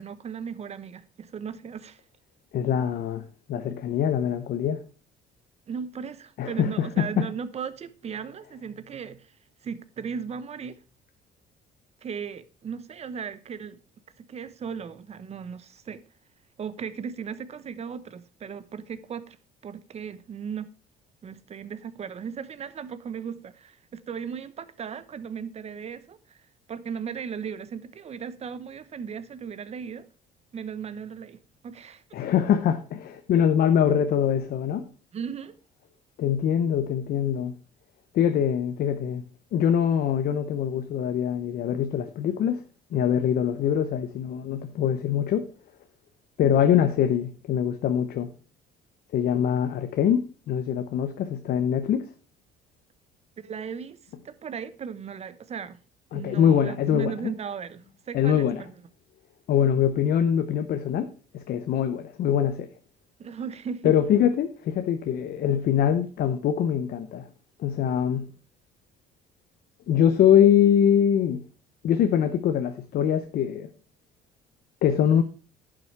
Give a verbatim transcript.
no con la mejor amiga, eso no se hace. Es la, la cercanía, la melancolía. No por eso, pero no, o sea, no, no puedo chipearla, se siento que si Tris va a morir, que, no sé, o sea, que, el, que se quede solo, o sea, no, no sé. O que Cristina se consiga otros, pero ¿por qué cuatro? ¿Por qué él? No, estoy en desacuerdo. Ese final tampoco me gusta. Estoy muy impactada cuando me enteré de eso, porque no me leí los libros. Siento que hubiera estado muy ofendida si lo hubiera leído. Menos mal no lo leí. Okay. Menos mal me ahorré todo eso, ¿no? Uh-huh. Te entiendo, te entiendo. Fíjate, fíjate. Yo no, yo no tengo el gusto todavía ni de haber visto las películas, ni haber leído los libros, ahí sí no, no te puedo decir mucho. Pero hay una serie que me gusta mucho. Se llama Arcane. No sé si la conozcas, está en Netflix. La he visto por ahí, pero no la... O sea... Okay, no, es muy buena, es muy buena. Sé es muy es, buena. No. O bueno, mi opinión, mi opinión personal es que es muy buena, es muy buena serie. Okay. Pero fíjate, fíjate que el final tampoco me encanta. O sea... Yo soy... Yo soy fanático de las historias que... Que son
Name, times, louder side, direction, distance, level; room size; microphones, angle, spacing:
voice 1, 0.0-2.0 5.7-9.3 9.6-10.8 12.0-13.8 14.2-16.0 16.6-19.4 19.6-20.7 21.2-26.4 26.7-30.1 30.5-32.0 35.1-35.6 53.4-54.0 54.2-55.8 56.1-58.7 63.2-64.0, right 7 dB, 40° right, 0.9 m, -36 dB
voice 2, 2.5-3.2 3.5-4.8 6.4-7.2 32.1-34.9 36.2-37.5 38.1-39.2 39.5-42.6 42.9-45.5 46.4-48.3 49.1-52.1 56.1-57.1 58.1-58.6 59.5-61.1 61.3-62.7 63.8-67.2 67.6-68.3 69.9-71.4 71.8-73.7 74.8-75.2, left 9 dB, 65° left, 0.9 m, -23 dB
11.0 x 6.3 x 4.6 m
cardioid pair, 110°, 17 cm